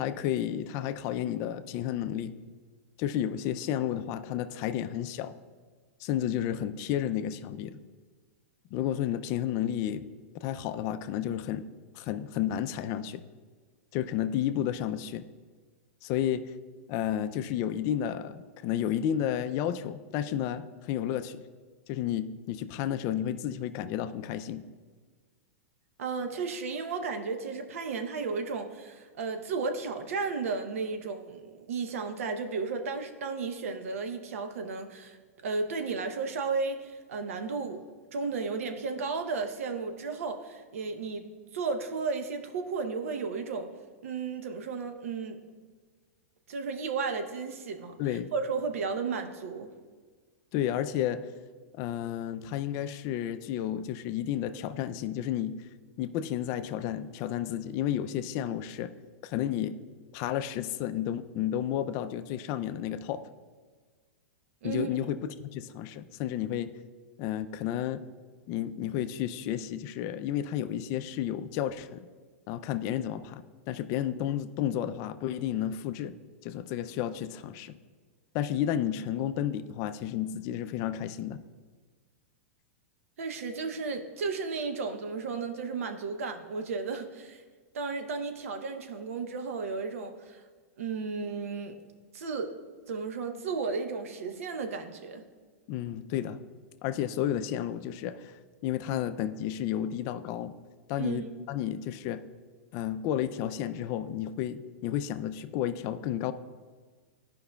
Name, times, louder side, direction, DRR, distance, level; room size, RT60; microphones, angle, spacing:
voice 1, 0.0-2.3 3.0-5.3 6.0-7.8 8.7-10.0 10.4-11.6 11.9-13.2 13.9-15.2 16.0-16.5 16.9-21.4 21.9-24.6 48.0-48.3 50.5-51.3 51.7-55.6 56.0-58.9 59.2-59.8 60.1-63.2 64.6-66.7 67.2-68.0 68.5-72.1 72.5-76.1 76.4-77.8 78.3-81.4 95.7-96.4 96.8-100.5 100.9-102.2 102.7-106.3, left 11 dB, 40° left, 11 dB, 0.4 m, -32 dB
voice 2, 26.0-35.2 35.4-37.8 38.1-43.7 44.0-45.4 46.5-49.7 64.6-65.1 83.2-87.4 87.7-90.4 90.8-91.8 92.1-92.5 92.9-95.2 101.0-101.3, right 4 dB, 75° right, 7 dB, 0.7 m, -34 dB
12.5 x 5.3 x 2.3 m, 1.5 s
hypercardioid pair, 130°, 7 cm